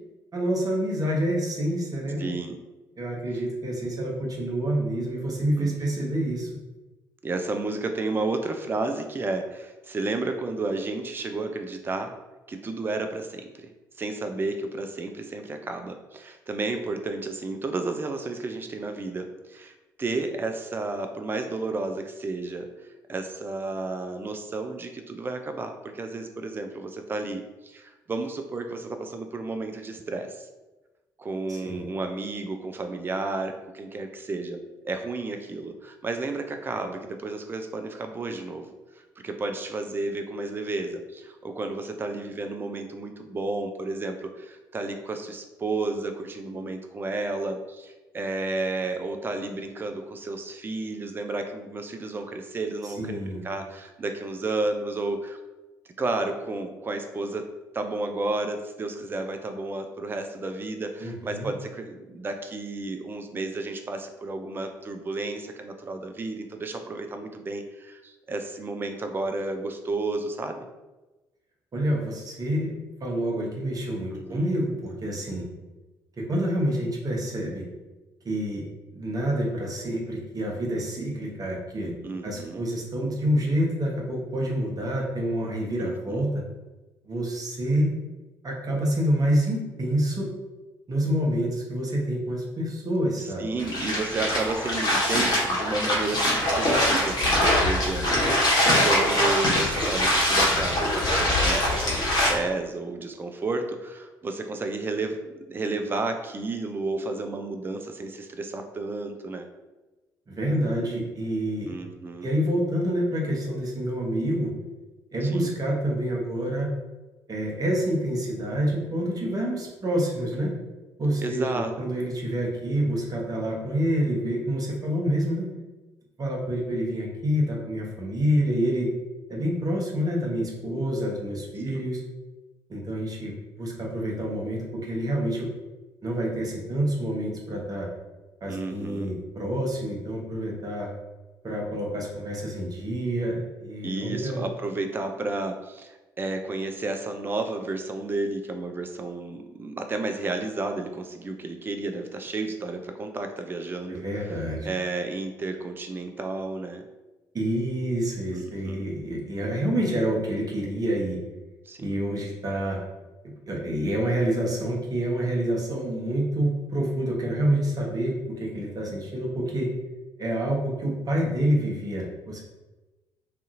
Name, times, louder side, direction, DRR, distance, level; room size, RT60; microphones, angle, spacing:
voice 1, 0.3-2.3 3.0-6.5 31.5-31.9 52.8-53.4 61.0-61.5 71.7-72.7 73.0-75.5 76.2-77.7 78.2-78.6 78.9-81.9 82.2-86.4 87.1-87.9 88.4-90.3 90.9-93.5 110.3-111.7 112.2-114.5 115.1-116.7 117.3-120.5 121.0-125.5 126.2-128.9 129.3-132.0 132.7-135.5 136.0-137.9 138.4-140.9 141.4-144.4 153.9-154.7 157.3-161.2 161.8-162.8 163.4-169.7 170.2-172.4, equal, 35° right, -2 dB, 0.9 m, -27 dB
voice 2, 2.2-2.6 5.6-5.8 7.2-12.1 12.5-13.7 14.0-22.7 23.1-30.5 31.2-34.6 34.8-55.4 56.0-57.4 57.7-70.7 74.1-74.5 82.0-82.6 85.8-86.2 93.4-109.5 111.7-112.3 115.2-115.5 121.2-121.7 131.7-131.8 138.5-139.1 143.8-156.8 158.3-158.9 161.7-162.0, right 2 dB, 20° right, 6 dB, 0.3 m, -32 dB
sound 1, 93.6-102.3, left 1 dB, 40° left, 1.1 m, -23 dB
2.7 x 2.4 x 2.5 m, 1.1 s
figure-of-eight pair, 45°, 11 cm